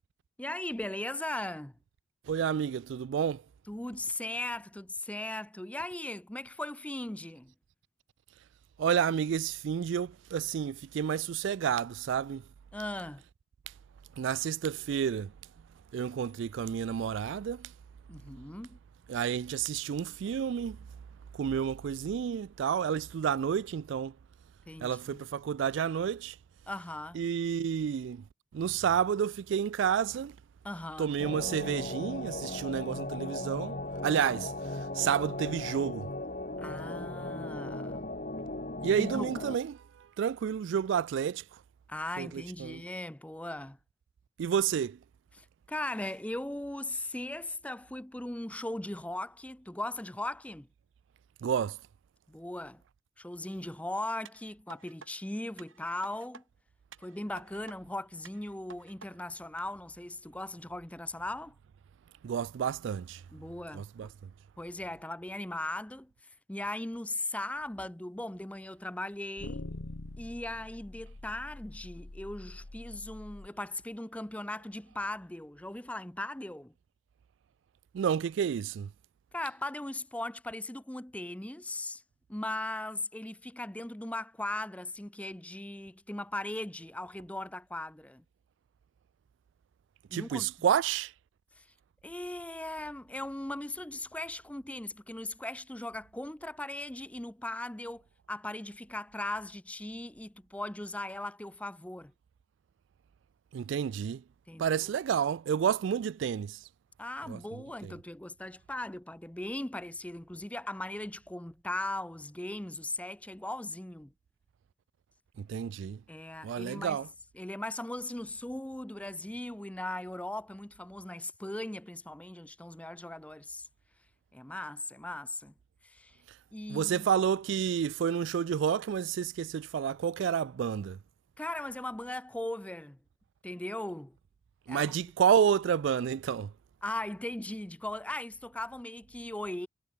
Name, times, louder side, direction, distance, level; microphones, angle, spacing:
voice 1, 0.4-1.7 3.7-7.5 12.7-13.2 18.1-18.8 24.7-25.2 26.7-27.2 30.6-31.1 34.0-34.3 36.6-38.1 39.0-39.3 41.9-43.8 45.3-50.7 52.3-52.8 53.2-56.4 57.0-61.5 63.3-64.1 64.6-69.7 70.2-76.7 79.3-82.0 82.3-88.2 90.1-90.5 91.6-91.7 92.0-102.1 104.5-104.9 107.0-114.1 116.1-117.0 117.3-123.7 124.3-125.5 125.8-126.2 126.5-127.1 131.4-133.0 133.4-134.2 134.7-135.0 136.8-139.7, left 1 dB, 5° left, 0.5 m, -38 dB
voice 2, 2.3-3.4 8.8-12.4 14.2-15.3 15.9-17.7 19.1-20.8 21.3-24.1 24.8-26.4 27.1-28.2 28.5-30.4 31.0-33.8 34.0-36.1 38.8-39.8 40.2-41.4 42.2-42.8 44.4-45.0 51.4-51.8 62.2-63.2 63.7-64.1 77.9-78.9 90.1-91.1 103.5-104.2 104.6-106.6 107.3-107.9 115.4-116.0 116.4-117.1 126.7-131.0 134.7-136.5, right 8 dB, 70° right, 0.3 m, -30 dB
sound 1, 31.2-39.6, left 2 dB, 40° left, 2.2 m, -37 dB
sound 2, 54.3-55.1 55.6-56.4 56.9-57.8 58.3-59.1 59.6-59.7, right 5 dB, 90° right, 7.0 m, -51 dB
sound 3, 67.8-67.9 69.4-73.5, left 2 dB, 80° left, 1.4 m, -44 dB
head